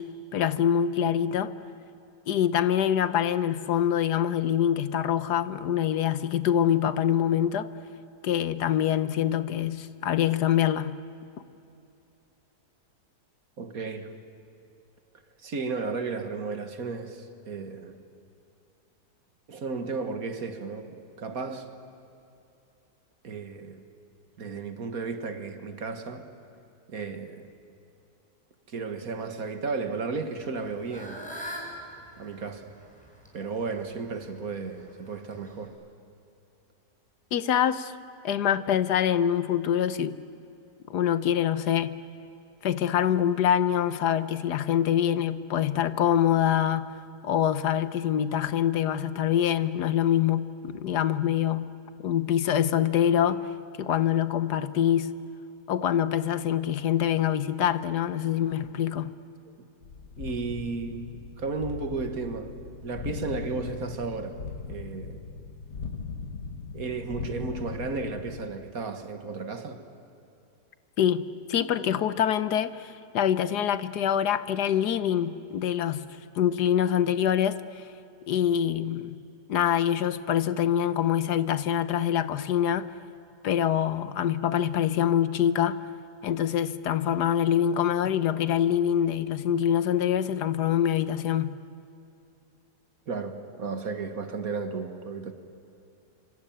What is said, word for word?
pero así muy clarito. Y también hay una pared en el fondo, digamos, del living que está roja, una idea así que tuvo mi papá en un momento, que también siento que es, habría que cambiarla. Ok. Sí, no, la verdad que las remodelaciones eh, son un tema porque es eso, ¿no? Capaz, eh, desde mi punto de vista, que es mi casa, eh, quiero que sea más habitable, pero la realidad es que yo la veo bien a mi casa. Pero bueno, siempre se puede, se puede estar mejor. Quizás es más pensar en un futuro si uno quiere, no sé, festejar un cumpleaños, saber que si la gente viene puede estar cómoda, o saber que si invitas gente vas a estar bien. No es lo mismo, digamos, medio un piso de soltero que cuando lo compartís o cuando pensás en que gente venga a visitarte, ¿no? No sé si me explico. Y cambiando un poco de tema, la pieza en la que vos estás ahora, eh, ¿eres mucho, es mucho más grande que la pieza en la que estabas en tu otra casa? Sí, sí, porque justamente la habitación en la que estoy ahora era el living de los inquilinos anteriores y nada, y ellos por eso tenían como esa habitación atrás de la cocina, pero a mis papás les parecía muy chica, entonces transformaron el living comedor y lo que era el living de los inquilinos anteriores se transformó en mi habitación. Claro, ah, o sea que es bastante grande tu, tu habitación.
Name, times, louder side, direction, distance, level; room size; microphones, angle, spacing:
voice 1, 0.3-1.5 2.3-7.7 8.2-11.0 37.3-37.9 38.2-40.2 40.9-41.9 42.6-46.9 47.2-51.7 52.0-53.4 53.8-55.1 55.7-59.1 71.0-71.2 71.5-76.0 76.3-77.9 78.3-79.2 79.5-82.9 83.4-85.8 86.2-91.6, left 10 dB, 75° left, 1.5 m, -25 dB
voice 2, 13.6-14.1 15.4-17.9 19.5-21.7 23.2-23.8 24.4-26.3 26.9-27.5 28.7-31.2 32.2-32.7 33.3-35.8 60.2-62.6 62.8-64.4 64.7-65.2 66.7-69.8 93.1-95.3, right 4 dB, 60° right, 2.1 m, -34 dB
Fowl / Bird, 30.4-35.7, equal, 5° left, 5.0 m, -43 dB
sound 1, 59.8-68.5, left 4 dB, 50° left, 1.4 m, -39 dB
25.5 x 25.0 x 9.0 m
omnidirectional pair, 1.7 m